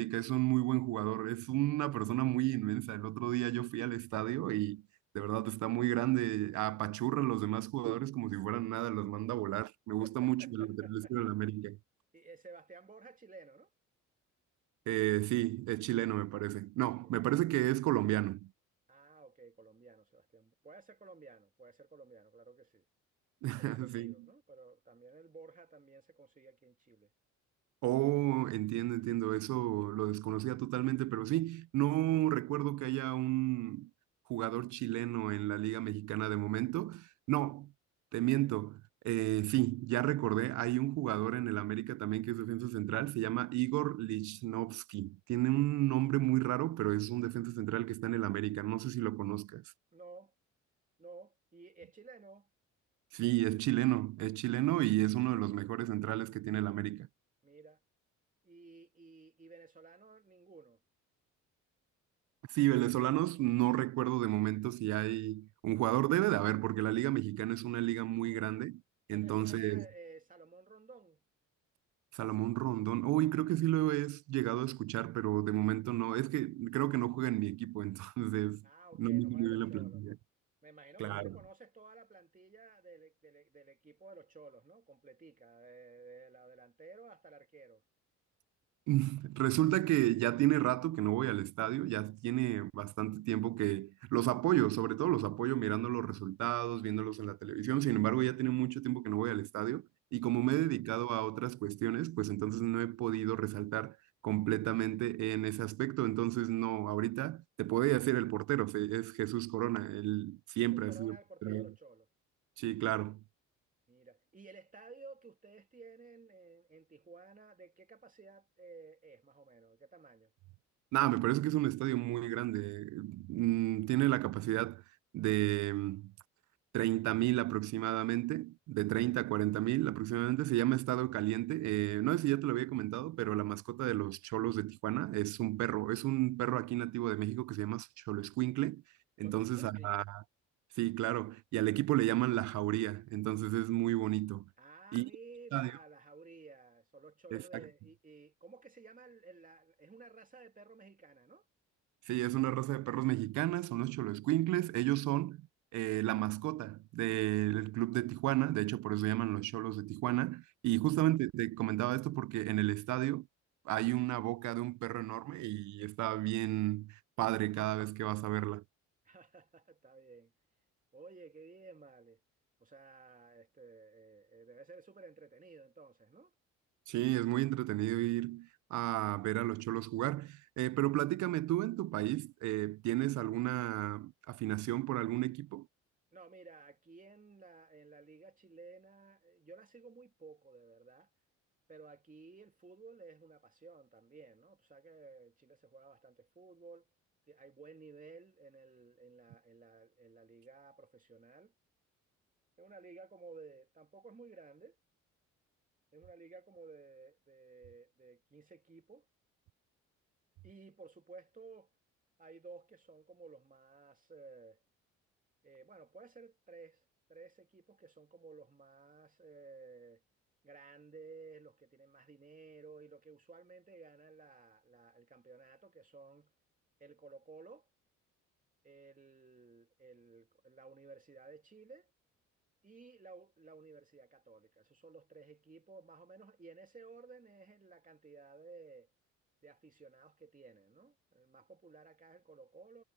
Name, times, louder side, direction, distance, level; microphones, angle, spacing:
voice 1, 0.0-4.8 5.1-11.8 14.9-18.5 23.4-24.1 27.8-33.9 34.3-37.7 38.1-49.6 53.1-57.1 62.5-68.8 69.1-69.8 72.1-78.6 79.0-80.2 81.0-81.4 88.9-104.0 104.2-111.2 111.4-111.7 112.6-113.2 120.9-124.8 125.1-126.1 126.7-138.8 139.2-140.2 140.8-144.4 144.9-145.1 145.5-145.7 147.3-147.6 152.1-155.5 155.7-163.3 163.7-168.6 176.9-185.7, right 17 dB, 75° right, 0.5 m, -32 dB
voice 2, 10.0-11.1 12.1-13.7 17.0-17.1 18.9-22.9 23.5-27.1 49.9-50.3 51.0-52.5 57.4-57.8 58.4-60.8 68.1-68.7 69.1-71.2 78.6-80.0 80.6-87.8 110.7-112.1 113.9-120.3 139.2-140.0 144.6-151.5 160.7-160.9 169.0-170.3 170.9-172.2 172.6-176.3 186.1-191.1 191.7-196.9 197.3-201.5 202.6-204.8 205.9-209.0 210.4-211.7 212.2-214.6 215.4-216.8 217.1-220.0 220.4-226.3 226.8-227.7 228.6-231.9 232.6-238.9 239.4-242.8, right 4 dB, 25° right, 2.8 m, -55 dB
cardioid pair, 90°, 30 cm